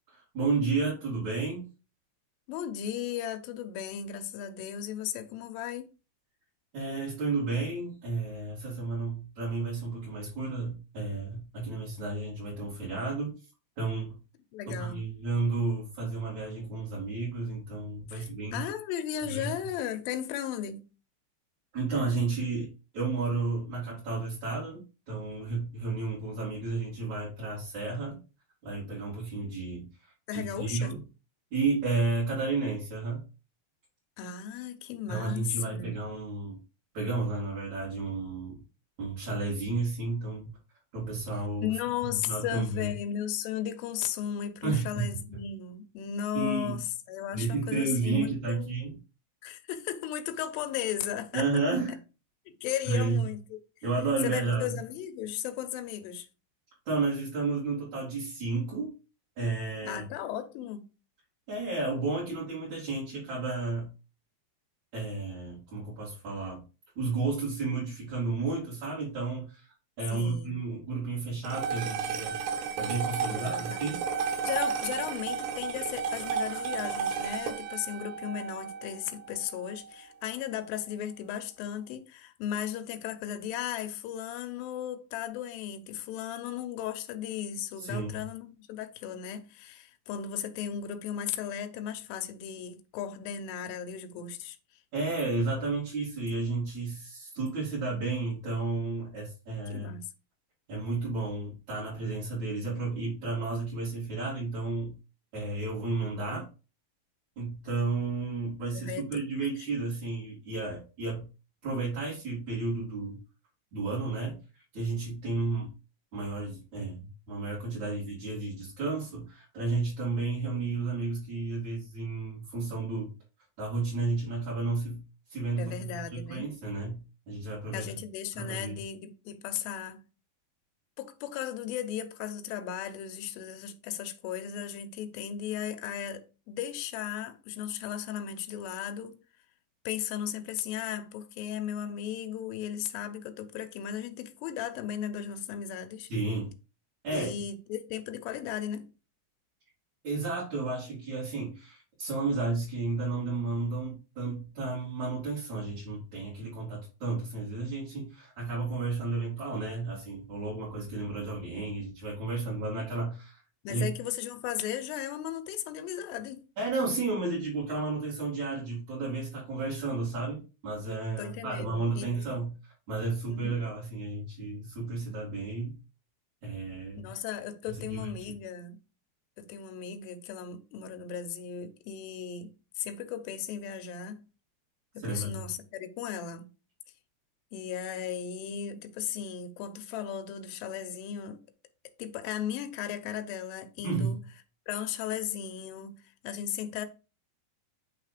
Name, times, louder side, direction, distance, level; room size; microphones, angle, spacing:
voice 1, 0.1-1.7 6.7-13.3 13.8-14.2 14.7-18.7 19.3-19.5 21.7-28.2 28.6-31.0 31.5-33.2 35.1-36.6 36.9-38.6 39.0-40.5 40.9-41.7 42.2-42.9 44.6-45.0 46.3-46.8 47.3-49.0 51.3-52.0 52.9-53.2 53.8-54.8 56.9-58.9 59.4-60.0 61.5-63.9 64.9-66.6 67.0-72.4 72.7-74.0 87.8-88.2 94.9-100.0 100.7-104.9 105.3-106.5 107.4-111.3 111.6-113.2 113.7-114.4 114.7-115.7 116.1-123.1 123.6-125.0 125.3-127.0 127.3-127.9 128.3-128.8 146.1-146.5 147.0-147.3 150.0-163.4 163.7-163.9 166.6-175.8 176.4-177.1 177.7-178.1 185.0-185.4 193.8-194.2, right 3 dB, 45° right, 3.8 m, -32 dB
voice 2, 2.5-5.9 14.5-15.0 18.1-20.8 30.3-31.0 34.2-35.9 41.6-48.7 49.4-51.4 52.6-53.6 54.2-56.3 59.8-60.8 70.1-70.6 73.3-74.0 74.4-94.6 99.7-100.1 108.7-109.5 125.6-126.5 127.7-130.0 131.0-139.2 139.9-146.1 147.1-148.9 162.7-162.9 163.6-166.4 171.2-172.4 173.3-173.6 177.0-178.8 179.4-184.2 184.9-186.5 187.5-191.4 192.0-194.2 194.7-196.9, left 9 dB, 75° left, 2.2 m, -36 dB
sound 1, 71.5-80.0, right 6 dB, 75° right, 3.2 m, -33 dB
8.4 x 3.6 x 5.0 m
omnidirectional pair, 5.0 m